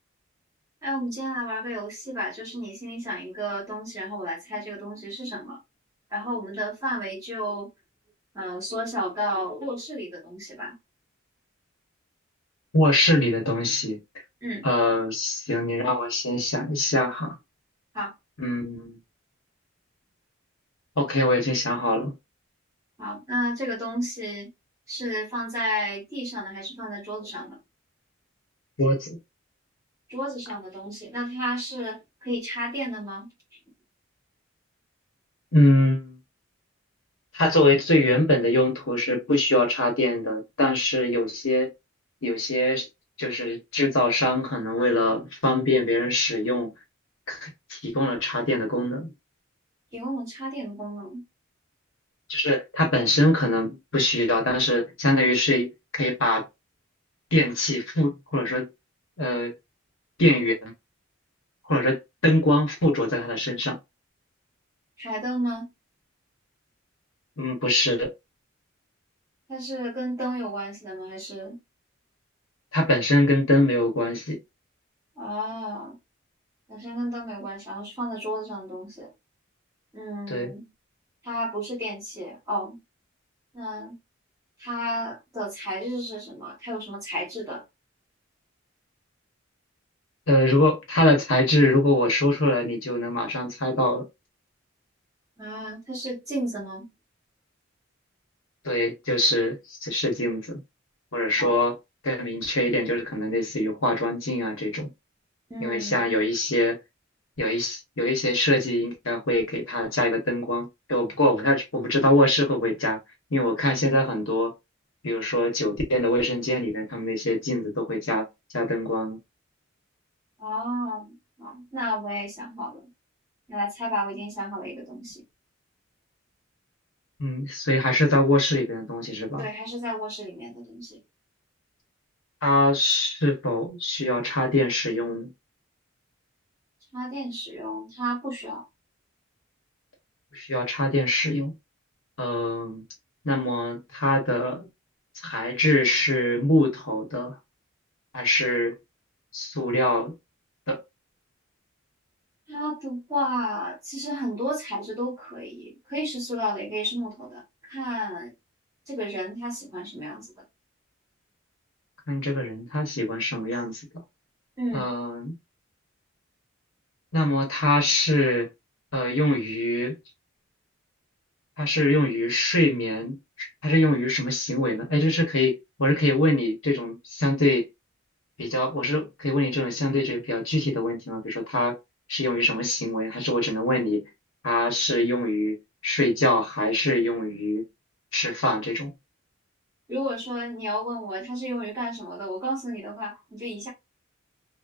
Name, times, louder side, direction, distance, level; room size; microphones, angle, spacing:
voice 1, 0.8-5.6 6.1-7.7 8.3-10.8 14.4-14.7 17.9-18.1 23.0-24.5 24.9-27.6 30.1-33.3 49.9-51.2 65.0-65.7 69.5-71.6 75.2-75.9 76.7-79.1 79.9-80.7 81.2-82.8 83.5-84.0 84.6-87.6 95.4-96.9 101.4-101.6 105.5-106.1 120.4-122.8 123.5-125.2 129.4-131.0 136.9-138.6 152.5-157.4 157.7-158.3 158.9-160.3 164.6-164.9 189.9-193.7, equal, 15° right, 1.1 m, -32 dB
voice 2, 12.7-14.0 14.6-17.4 18.4-19.0 21.0-22.1 28.8-29.2 35.5-36.2 37.3-41.7 42.2-42.9 43.2-46.7 47.3-49.1 52.3-55.7 56.0-56.4 57.3-58.7 59.2-59.5 60.2-60.7 61.7-63.8 67.4-68.1 72.7-74.4 80.3-80.5 90.3-94.0 98.6-100.6 101.1-101.8 102.0-104.9 105.6-106.8 107.4-113.0 113.3-114.5 115.0-118.2 118.5-119.2 127.2-129.5 132.4-135.3 140.3-141.5 142.2-142.8 143.2-144.7 145.2-147.4 148.1-148.7 149.3-150.1 150.7-150.8 162.1-163.8 164.7-165.3 167.1-168.5 168.9-169.9 171.6-177.6 178.4-181.7 182.1-184.1 184.4-185.6 185.8-187.6 188.1-188.9, left 1 dB, 80° left, 1.0 m, -23 dB
2.4 x 2.2 x 2.3 m
head